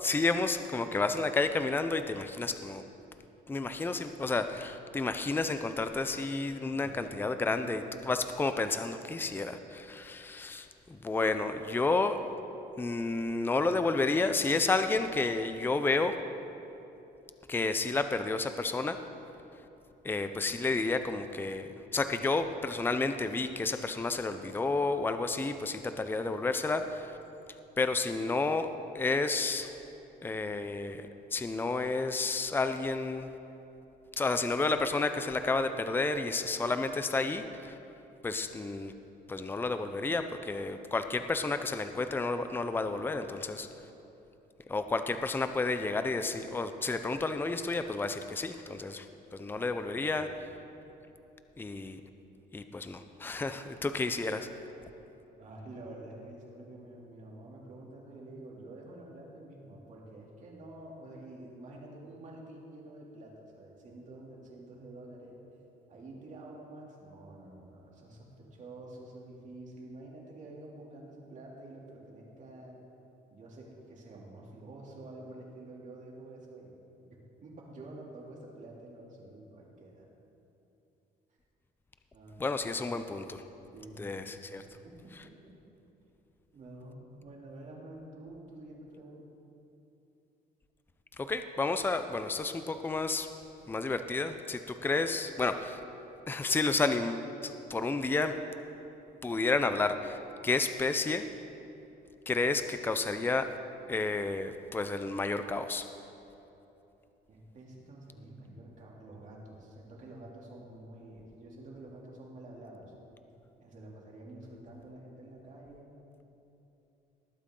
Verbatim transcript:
sí hemos, como que vas en la calle caminando y te imaginas como, me imagino, o sea, te imaginas encontrarte así una cantidad grande y tú vas como pensando, ¿qué hiciera? Bueno, yo no lo devolvería. Si es alguien que yo veo que sí la perdió esa persona, eh, pues sí le diría como que, o sea, que yo personalmente vi que esa persona se le olvidó o algo así, pues sí trataría de devolvérsela. Pero si no es, eh, si no es alguien, o sea, si no veo a la persona que se le acaba de perder y solamente está ahí, pues, pues no lo devolvería, porque cualquier persona que se la encuentre no, no lo va a devolver, entonces, o cualquier persona puede llegar y decir, o si le pregunto a alguien, oye, ¿es tuya? Pues va a decir que sí, entonces, pues no le devolvería y, y pues no. ¿Tú qué hicieras? Ah, la verdad es que siempre que mi, mi mamá me pregunta, yo le digo, yo devolvería lo mismo, porque es que no, o sea, y imagínate un maletín lleno de plata, ¿sabes? Cientos de, cientos de dólares ahí tirado nomás. No, no, no, no, eso es sospechoso, eso es difícil. Imagínate que vengan buscando esa plata y le pertenezca, yo sé que sea un mafioso o algo por el estilo, yo dejo eso ahí. Yo no toco esa plata en lo absoluto, ahí queda. Ah, Bueno, sí, es un buen punto. sí, sí. Eh, sí, es cierto. No, bueno, ahora pues tú, tú dime otra vez. Ok, vamos a, bueno, esta es un poco más, más divertida. Si tú crees, bueno, si los animales por un día pudieran hablar, ¿qué especie crees que causaría eh, pues el mayor caos? ¿Qué especie causaría el mayor caos? Los gatos. Siento que los gatos son muy. Yo siento que los gatos son mal hablados. Eh, Se la pasarían insultando a la gente en la calle.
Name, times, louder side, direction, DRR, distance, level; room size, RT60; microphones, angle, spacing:
voice 1, 0.0-2.8 3.5-12.2 12.8-16.2 17.5-19.0 20.0-27.2 27.8-28.7 28.9-29.7 30.2-33.3 34.2-37.8 38.2-38.9 39.3-43.7 44.7-49.1 49.3-50.5 51.6-52.0 52.5-54.5 82.4-83.4 84.0-84.6 91.2-93.3 93.7-95.8 96.3-98.4 99.2-100.2 100.4-101.3 102.3-103.5 103.9-105.9, left 3 dB, 10° left, 9 dB, 0.5 m, -31 dB
voice 2, 6.6-7.2 7.6-8.0 25.6-26.3 49.9-50.3 50.8-51.0 55.4-65.4 65.9-72.7 73.3-80.1 82.1-82.6 83.7-84.2 84.8-85.6 86.5-89.2 107.3-112.9 113.6-115.9, right 2 dB, 45° right, -3 dB, 2.9 m, -49 dB
19.5 x 8.5 x 3.8 m, 2.9 s
cardioid pair, 110°, 17 cm